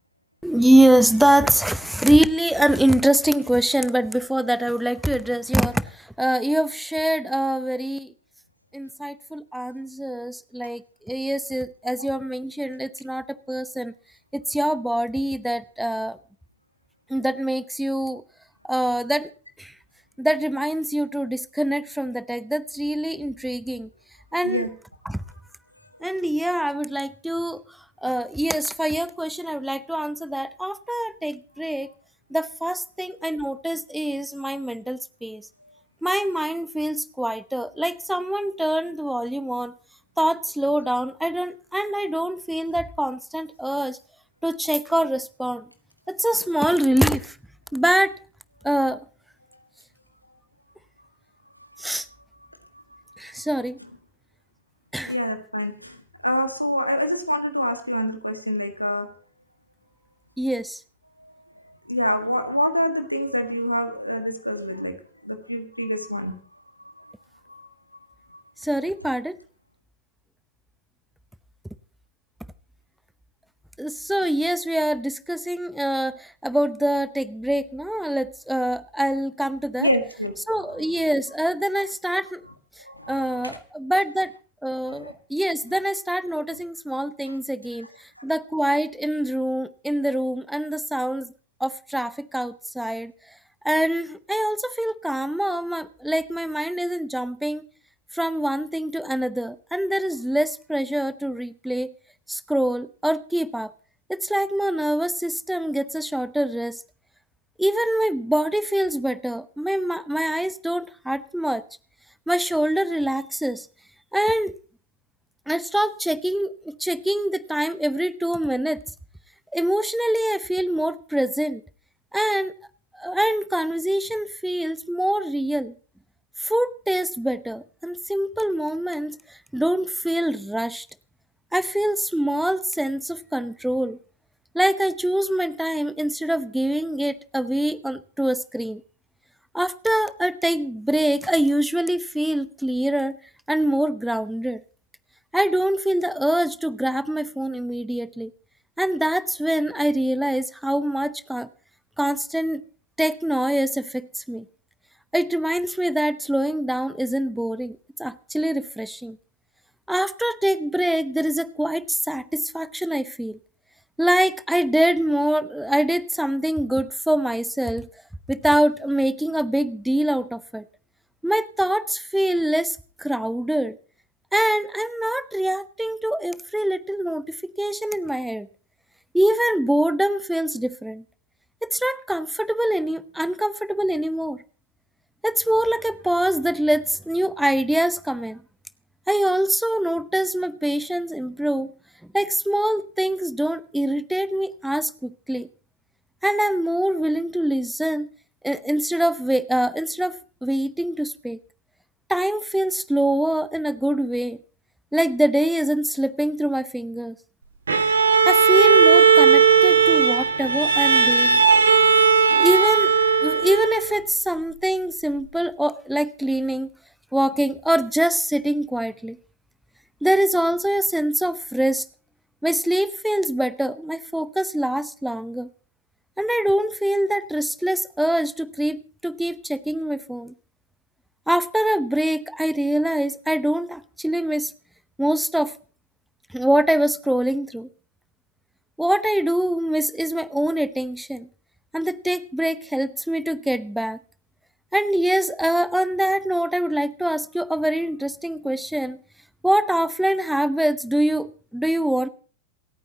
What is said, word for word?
Yes, that's really an interesting question. But before that, I would like to address your. Uh, you have shared a very insightful answers. Like yes, yes, as you have mentioned, it's not a person; it's your body that uh, that makes you uh, that that reminds you to disconnect from the tech. That's really intriguing. And and yeah, I would like to, uh, yes, for your question, I would like to answer that. After a tech break, the first thing I notice is my mental space. My mind feels quieter, like someone turned the volume on, thoughts slow down. I don't, and I don't feel that constant urge to check or respond. It's a small relief, but uh, sorry. Yeah, that's fine. Uh, so I, I just wanted to ask you another question. Like, uh, Yes. yeah, what what are the things that you have uh, discussed with like the pre- previous one? Sorry, pardon. So yes, we are discussing uh, about the tech break now. Let's uh, I'll come to that. Yes, yes. So yes, uh, then I start uh, but that uh, yes, then I start noticing small things again, the quiet in room in the room and the sounds of traffic outside. And I also feel calmer, my, like my mind isn't jumping from one thing to another, and there is less pressure to replay, scroll, or keep up. It's like my nervous system gets a shorter rest. Even my body feels better. My, my, my eyes don't hurt much. My shoulder relaxes. And I stop checking checking the time every two minutes. Emotionally, I feel more present, and and conversation feels more real. Food tastes better, and simple moments don't feel rushed. I feel small sense of control, like I choose my time instead of giving it away on, to a screen. After a tech break, I usually feel clearer and more grounded. I don't feel the urge to grab my phone immediately. And that's when I realize how much con- constant tech noise affects me. It reminds me that slowing down isn't boring, it's actually refreshing. After tech break, there is a quiet satisfaction I feel. Like I did more, I did something good for myself without making a big deal out of it. My thoughts feel less crowded, and I'm not reacting to every little notification in my head. Even boredom feels different. It's not comfortable any uncomfortable anymore. It's more like a pause that lets new ideas come in. I also notice my patience improve, like small things don't irritate me as quickly, and I'm more willing to listen i- instead of wai- uh, instead of waiting to speak. Time feels slower in a good way, like the day isn't slipping through my fingers. I feel more connected to whatever I'm doing, even even if it's something simple or like cleaning, walking, or just sitting quietly. There is also a sense of rest. My sleep feels better, my focus lasts longer, and I don't feel that restless urge to creep to keep checking my phone. After a break, I realize I don't actually miss most of what I was scrolling through. What I do miss is my own attention, and the tech break helps me to get back. And yes, uh, on that note, I would like to ask you a very interesting question. What offline habits do you do you want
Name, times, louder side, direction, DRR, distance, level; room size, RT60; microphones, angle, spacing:
voice 1, 0.4-8.1 8.7-13.9 14.3-16.2 17.1-18.2 18.6-19.3 19.6-19.7 20.2-23.9 24.3-24.7 25.0-25.2 26.0-27.6 28.0-31.9 32.3-35.5 36.0-39.7 40.2-44.0 44.4-45.6 46.1-47.4 47.7-48.1 48.6-49.0 51.8-52.1 53.2-53.8 54.9-55.1 60.4-60.8 68.6-69.4 73.8-79.9 80.5-82.4 83.1-84.3 84.6-87.9 88.2-91.3 91.6-93.1 93.6-97.6 98.1-101.9 102.3-103.7 104.1-106.8 107.6-111.6 112.3-113.7 114.1-114.6 115.5-118.8 119.5-121.6 122.1-122.5 123.0-125.7 126.4-129.2 129.5-130.9 131.5-134.0 134.5-138.8 139.5-143.2 143.5-144.6 145.3-148.3 148.8-151.5 152.0-152.6 153.0-154.4 155.1-159.2 159.9-163.4 164.0-167.9 168.3-170.6 171.2-173.8 174.3-178.5 179.1-181.0 181.6-184.4 185.2-188.4 189.1-191.7 192.1-195.5 196.2-198.1 198.4-201.4 202.1-204.4 204.9-207.1 208.3-211.4 212.3-212.9 213.2-216.7 217.1-219.2 220.0-221.8 222.4-225.5 226.2-230.3 231.3-234.5 235.0-235.5 236.3-237.7 238.8-241.3 241.7-244.0 244.7-249.0 249.4-252.1, right 1 dB, ahead, 17 dB, 0.8 m, -24 dB
voice 2, 55.1-56.0 56.2-59.1 61.9-64.9 65.2-66.3 67.5-67.6 68.3-68.4 79.8-80.3 82.8-83.6 84.8-85.1 87.3-87.4, equal, 90° left, 9 dB, 1.6 m, -26 dB
Bowed string instrument, 207.7-214.0, right 6 dB, 75° right, 1.9 m, -16 dB
27.5 x 9.3 x 2.9 m, 0.39 s
figure-of-eight pair, 90°, 0 cm